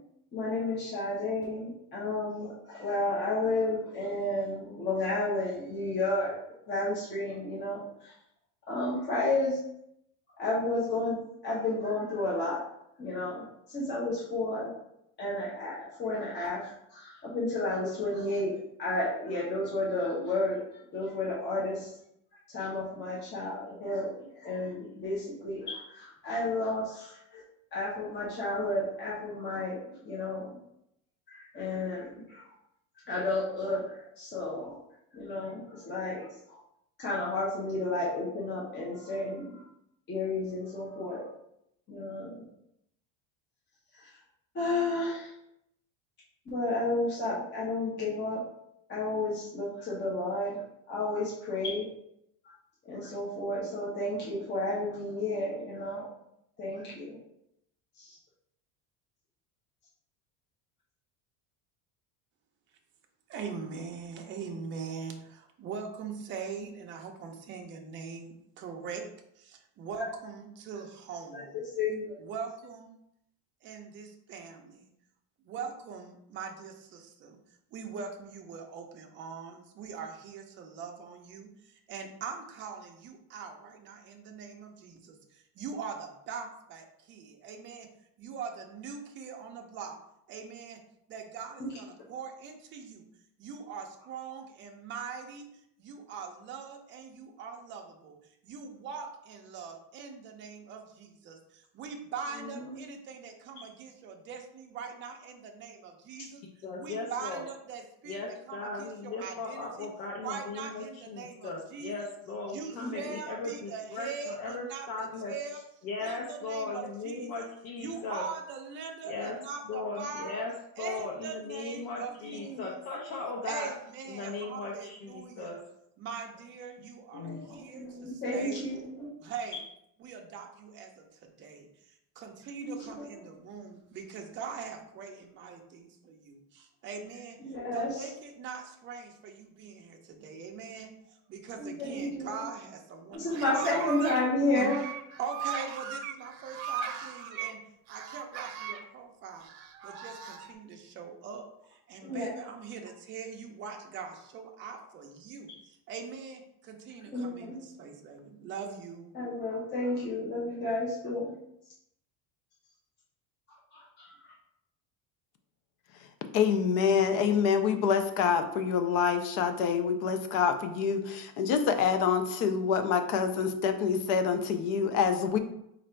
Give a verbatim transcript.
My name is Sade. Um, well, I live in Long Island, New York, Valley Stream, you know. Um, prior to, I was going, I've been going through a lot, you know, since I was four and a half, four and a half, up until I was twenty-eight. I, yeah, those were the word, those were the hardest time of my childhood. And basically, I lost half of my childhood, half of my, you know, and adulthood. So, you know, it's like kind of hard for me to like open up in certain areas and so forth. You know. But I don't stop. I don't give up. I always look to the Lord. I always pray and so forth. So thank you for having me here. You know, thank you. Amen. Amen. Welcome, Sade, and I hope I'm saying your name correct. Welcome to home. Welcome in this family. Welcome, my dear sister. We welcome you with open arms. We are here to love on you. And I'm calling you out right now in the name of Jesus. You are the bounce back kid. Amen. You are the new kid on the block. Amen. That God is going to pour into you. You are strong and mighty. You are loved and you are lovable. You walk in love in the name of Jesus. We bind up anything that come against your destiny right now in the name of Jesus. We yes, bind Lord. Up that spirit yes, that come God. Against your yes, identity God, right now in the name of Jesus. Yes, Lord. You shall be the head and not the tail. Yes, in the Lord. Name of Jesus. Of Jesus. You are the lender yes, and not the borrower. Yes, Lord. In the, in the name, name of Jesus. Touch all that. In the name of Jesus. My dear, you are here to stay. Hey, we adopt you as of today. Continue to come in the room because God has great and mighty things for you. Amen. Yes. Don't make it not strange for you being here today. Amen. Because again, God has some. This is my second time here. Okay, well, this is my first time seeing you, and I kept watching your profile, but just continue to show up. And baby, I'm here to tell you, watch God show out for you. Amen. Continue to come in this space, baby. Love you. I will. Thank you. Love you guys too. Amen. Amen. We bless God for your life, Sade. We bless God for you. And just to add on to what my cousin Stephanie said unto you, as we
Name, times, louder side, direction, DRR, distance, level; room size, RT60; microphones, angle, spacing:
voice 1, 0.3-6.3 6.7-8.1 8.7-9.6 10.4-12.6 13.0-14.7 15.2-22.0 22.5-27.4 27.7-30.5 31.3-32.4 33.1-34.8 35.1-36.6 37.0-39.6 40.1-41.3 41.9-42.4 44.5-45.3 46.5-48.4 48.9-50.5 50.9-51.9 52.4-52.5 52.8-56.1 56.6-57.2 58.0-58.2 71.3-71.5 71.7-72.2 102.6-102.8 112.7-112.9 122.2-122.6 127.7-129.1 132.6-133.0 137.4-138.1 141.6-142.4 143.1-144.8 152.0-152.3 157.1-157.6 159.1-161.3 163.7-164.1, left 2 dB, 25° left, -6 dB, 0.9 m, -32 dB
voice 2, 63.3-69.1 69.4-71.6 72.2-73.0 73.6-74.9 75.4-77.4 77.7-87.9 88.2-90.0 90.3-90.8 91.1-93.0 93.4-95.5 95.8-98.2 98.4-106.4 106.8-109.9 110.2-112.1 112.5-115.6 116.0-117.5 117.8-120.4 120.8-122.8 123.4-125.6 126.0-128.6 129.2-129.6 130.0-137.4 137.7-143.3 143.6-143.8 144.5-144.7 145.2-147.6 147.9-149.5 149.8-159.1, right 5 dB, 30° right, 2 dB, 0.5 m, -42 dB
voice 3, 106.6-107.4 108.0-115.3 115.8-118.3 119.1-119.3 119.7-120.5 120.8-123.7 124.1-125.6 127.1-127.5, left 3 dB, 85° left, -3 dB, 0.9 m, -38 dB
sound 1, 143.1-144.3 144.5-147.5 147.9-148.8 149.4-150.5, right 8 dB, 80° right, 0.7 m, -38 dB
voice 4, 166.3-175.4, left 6 dB, 50° left, 8 dB, 0.5 m, -26 dB
4.1 x 2.5 x 4.4 m, 0.77 s
cardioid pair, 160°, 40 cm